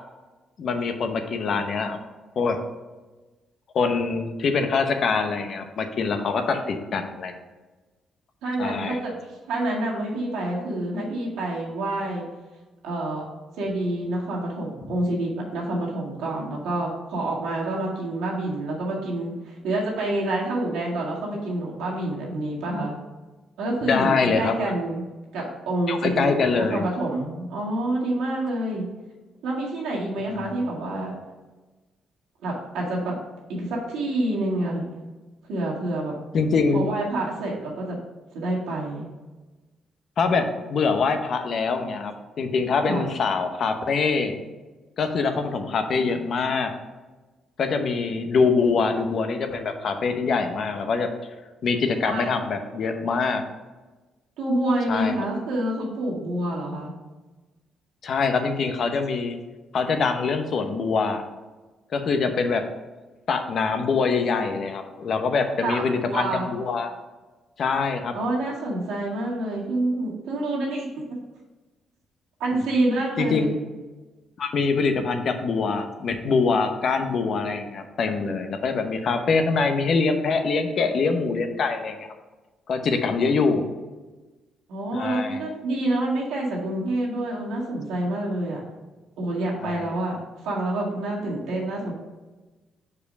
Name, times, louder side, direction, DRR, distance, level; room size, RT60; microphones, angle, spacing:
voice 1, 0.6-2.0 2.4-2.6 3.7-7.3 8.6-9.0 23.8-24.5 25.9-26.8 30.3-30.6 36.3-36.9 40.2-44.4 45.0-46.7 47.6-51.1 51.6-53.4 54.9-55.1 58.0-59.4 59.7-61.2 61.9-62.6 63.3-66.9 67.6-68.1 72.5-72.6 73.2-73.6 74.4-82.1 82.7-83.6 84.9-85.4 89.6-90.0, left 4 dB, 60° left, 6 dB, 0.8 m, -24 dB
voice 2, 8.4-9.1 9.5-12.3 12.8-13.3 13.6-22.9 23.6-25.1 25.3-28.9 29.4-31.1 32.4-33.2 33.5-35.0 35.5-36.1 36.7-38.0 38.3-39.1 42.9-43.1 51.9-52.3 54.4-56.9 65.6-66.5 68.1-71.2 72.4-73.5 84.7-88.6 89.2-90.2 90.4-92.0, right 1 dB, 85° right, -3 dB, 1.9 m, -27 dB
4.9 x 4.8 x 5.1 m, 1.2 s
cardioid pair, 90°, 0 cm